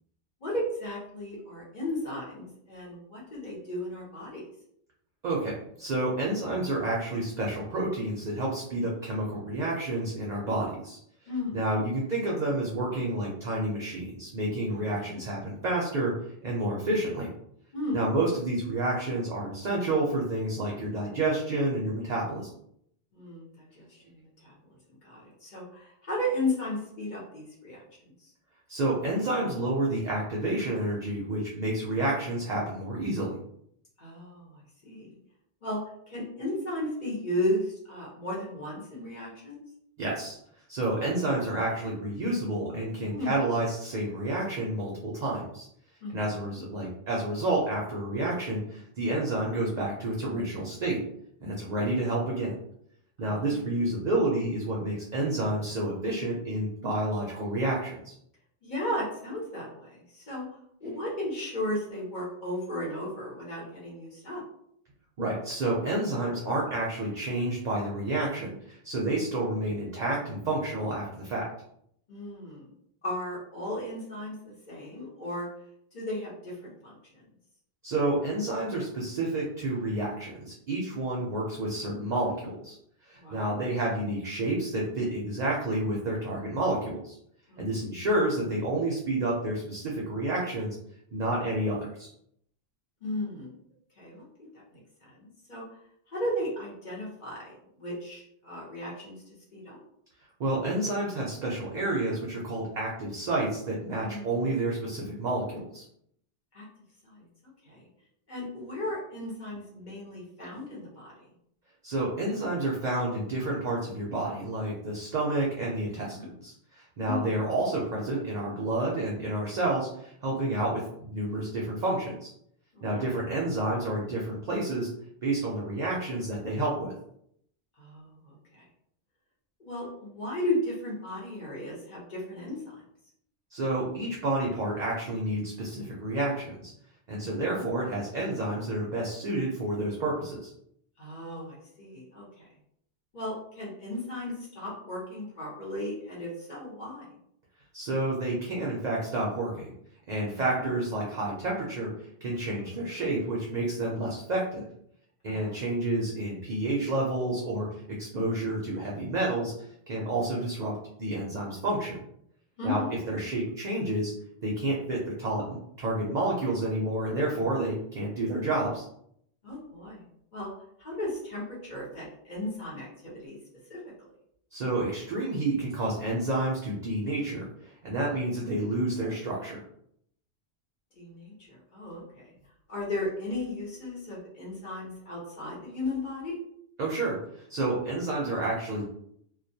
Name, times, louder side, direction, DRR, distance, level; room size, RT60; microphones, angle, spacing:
voice 1, 0.4-4.4 11.3-11.6 14.7-15.2 17.7-18.0 23.1-24.6 25.0-27.8 28.2-28.3 34.0-35.1 35.6-35.8 36.1-39.6 43.1-43.3 46.0-46.6 53.2-53.4 58.6-60.5 60.8-64.4 72.1-72.6 73.0-75.5 75.9-77.2 80.9-81.0 83.2-83.5 87.5-87.6 93.0-93.5 94.0-94.3 94.7-94.8 95.2-95.6 96.1-99.1 99.5-99.8 104.0-104.4 106.5-106.7 107.0-107.2 107.6-107.9 108.3-111.1 116.1-116.3 117.0-117.3 122.7-123.2 127.8-128.6 129.6-132.8 137.1-137.6 141.0-142.4 143.1-147.0 150.3-150.4 152.5-152.8 155.3-155.6 162.6-163.0 169.4-170.0 170.3-170.5 170.8-173.4 173.7-173.8 181.0-182.2 182.7-186.4, left 1 dB, 50° left, -5 dB, 0.9 m, -35 dB
voice 2, 5.2-11.0 11.5-16.1 16.4-17.3 17.9-22.5 28.7-33.4 40.0-40.4 40.7-45.7 46.1-51.0 51.4-52.6 53.2-58.2 65.2-71.5 77.8-82.8 83.1-87.2 87.6-90.8 91.1-92.1 100.4-105.8 111.8-116.2 116.4-122.3 122.8-124.9 125.2-126.9 133.5-136.7 137.1-140.5 147.7-149.7 150.1-151.9 152.2-154.7 155.2-159.5 159.9-162.0 162.6-162.8 163.1-164.1 164.4-168.8 174.5-177.4 177.8-179.6 186.8-187.2 187.5-188.8, right 2 dB, 55° right, -3 dB, 0.5 m, -29 dB
2.2 x 2.2 x 2.6 m, 0.70 s
omnidirectional pair, 1.1 m